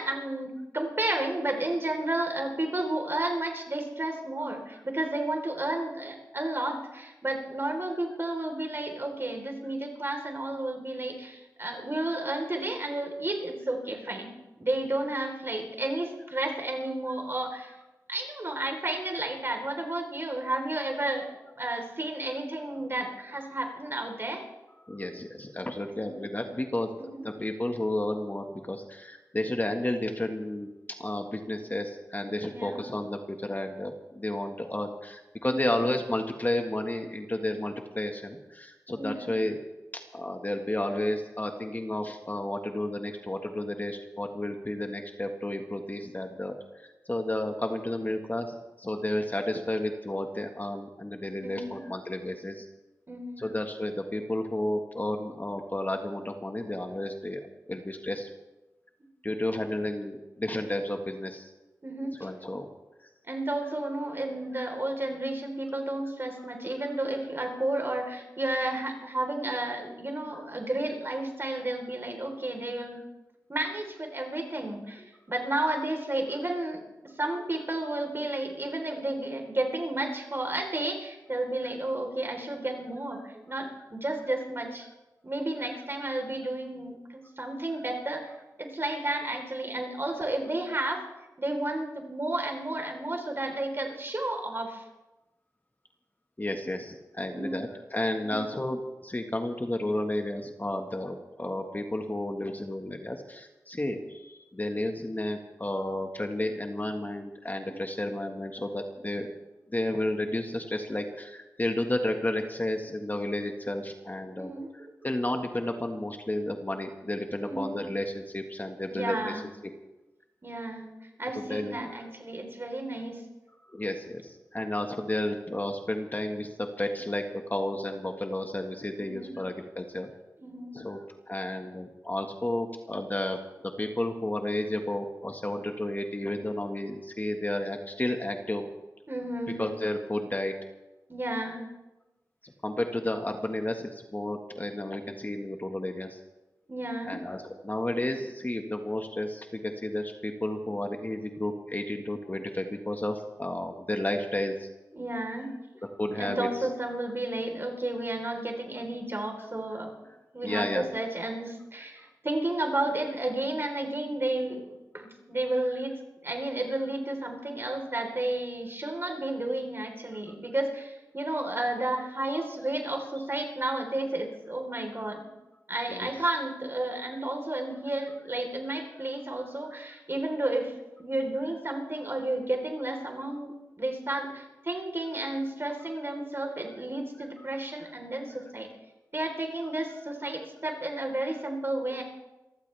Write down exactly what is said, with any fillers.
I'm comparing, but in general, uh, people who earn much, they stress more because they want to earn uh, a lot. But normal people will be like, okay, this middle class and all will be like, uh, we will earn today and we'll eat. It's okay, fine. They don't have like any stress anymore, or I don't know. I find it like that. What about you? Have you ever uh, seen anything that has happened out there? Yes, yes, absolutely agree with that, because the people who earn more, because they should handle different uh, businesses, and they should Yeah. focus on the future, and uh, they want to earn, because they always multiply money into their multiplication. So that's Yeah. why uh, they'll be always uh, thinking of uh, what to do the next, what to do the next, what will be the next step to improve this, that, that. So the coming to the middle class, so they will satisfy with what they earn on the daily life on Mhm. monthly basis. So Mhm. that's why the people who earn uh, a large amount of money, they always they will be stressed due to handling different types of business, Mhm. so and so. And also, you know, in the old generation, people don't stress much. Even though if you are poor or you are ha having a, you know, a great lifestyle, they'll be like, okay, they will manage with everything. But nowadays, like even some people will be like, even if they get getting much for a day, they'll be like, oh, okay, I should get more, not just this much. Maybe next time I'll be doing something better. It's like that actually. And also, if they have, they want more and more and more so that they can show off. Yes, yes, I agree that. Mhm. And also, see, coming to the rural areas or the uh, people who lives in rural areas, see, they lives in a uh, friendly environment and a fresh environment, so that they they will reduce the stress. Like they'll do the regular exercise in the village itself, and uh, Mhm. they'll not depend upon mostly the money. They'll depend upon the Mhm. relationships, and they build a Yeah, relationship. yeah. I've So seen they'll that actually. It's very nice. yes, yes, and also they'll uh, spend time with the pets like the cows and buffaloes, and we see they use for Mhm. agriculture. Mhm. So and also uh, the the people who are age above or seventy to eighty, even though now we see they are act, still active Mhm. because their good diet. Yeah. So compared to the urban areas, it's more uh, you know, we can see in rural areas. Yeah. And also nowadays, see the most is we can see that people who are age group eighteen to twenty-five, because of uh, their lifestyles, Yeah. the food And also habits. some will be like, okay, we are not getting any job, so we Yeah, have to yeah, search and s- thinking about it again and again, they they will lead, I mean, it will lead to something else that they should not be doing actually, because you know, uh, the highest rate of suicide nowadays, it's, oh my god, i i yes, can't, uh, and also in here, like in my place also, even though if you're doing something or you're getting less amount, they start thinking and stressing themselves, it leads to depression and then suicide. They are taking this suicide step in a very simple way.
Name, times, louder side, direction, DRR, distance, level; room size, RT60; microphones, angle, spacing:
voice 1, 0.0-14.3 14.6-17.7 18.1-21.3 21.6-24.4 25.9-26.2 27.0-27.2 32.5-32.8 35.5-35.8 38.9-39.3 51.4-51.8 53.1-53.5 61.8-62.1 63.3-73.0 73.5-75.0 75.3-76.8 77.2-84.9 85.2-88.3 88.6-91.0 91.4-94.8 97.3-97.6 98.2-98.4 107.6-107.8 114.4-114.7 117.5-117.8 118.9-119.5 120.4-120.9 121.2-123.2 129.0-129.3 130.4-130.8 139.1-139.6 141.1-141.6 146.7-147.2 154.9-155.5 156.2-159.9 160.3-165.9 166.2-175.2 175.7-180.7 181.0-188.7 189.1-192.0, right 1 dB, 35° right, 3 dB, 4.0 m, -32 dB
voice 2, 24.8-26.9 27.2-30.7 31.0-39.6 40.1-52.6 53.4-57.4 57.7-58.3 59.2-61.5 62.2-62.7 63.0-63.1 75.0-75.1 96.4-109.3 109.7-114.5 115.0-119.7 121.3-121.8 123.6-130.1 130.7-138.7 139.6-140.5 142.4-146.2 147.0-154.7 156.0-156.7 160.4-160.9 175.9-176.1 188.3-188.4, left 1 dB, 25° left, 4 dB, 1.6 m, -32 dB
27.5 x 14.5 x 3.5 m, 1.0 s
cardioid pair, 50°, 7 cm